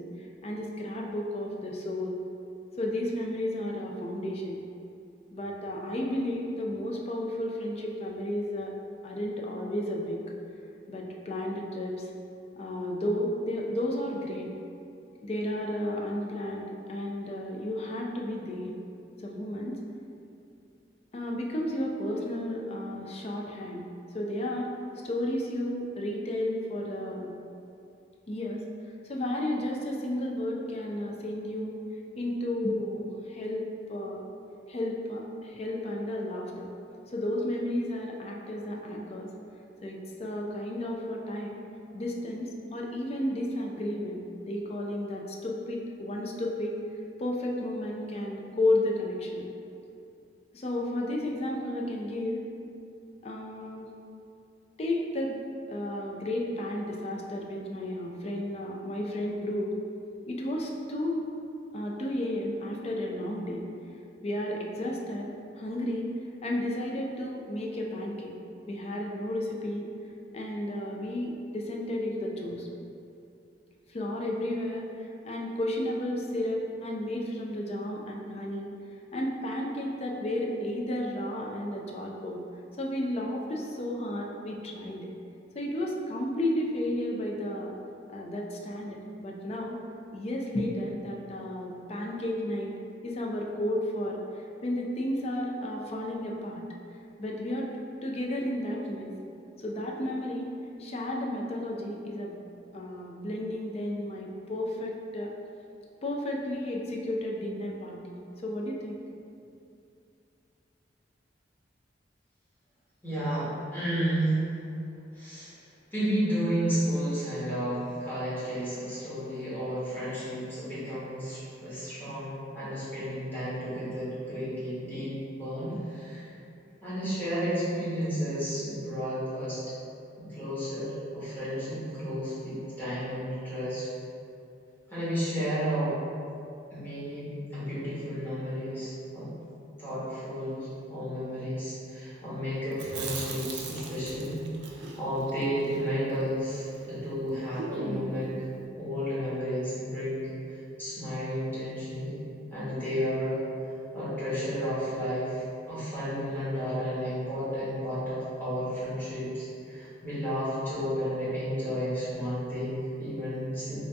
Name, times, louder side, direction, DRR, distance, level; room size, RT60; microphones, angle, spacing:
voice 1, 0.0-2.2 2.8-4.6 5.3-8.7 9.0-10.2 10.9-12.1 12.5-14.5 15.2-18.7 19.2-19.8 21.1-23.8 24.1-24.7 25.0-27.3 28.3-28.6 29.0-31.8 32.2-34.2 34.7-36.7 37.1-39.3 39.8-41.6 41.9-46.8 47.2-49.5 50.5-52.4 53.2-53.9 54.8-55.4 55.7-59.7 60.3-61.3 61.7-63.7 64.2-66.1 66.4-68.3 68.7-69.9 70.3-72.7 73.9-78.7 79.1-82.4 82.8-85.1 85.5-87.8 88.1-89.8 90.1-92.7 93.0-96.6 97.2-97.7 98.0-99.1 99.6-100.5 100.8-102.4 102.7-105.3 106.0-108.2 108.4-109.0, left 1 dB, 35° left, -1 dB, 0.4 m, -32 dB
voice 2, 113.0-114.5 115.1-115.6 115.9-126.3 126.8-129.6 130.2-133.9 134.9-136.0 136.7-139.3 139.8-144.4 145.0-148.4 148.8-152.2 152.5-153.4 153.9-163.8, equal, 10° left, -12 dB, 1.4 m, -32 dB
Chewing mastication, 142.7-146.9 147.2-147.3 147.6-148.3, right 3 dB, 65° right, 0.4 m, -39 dB
3.4 x 2.7 x 3.3 m, 2.6 s
head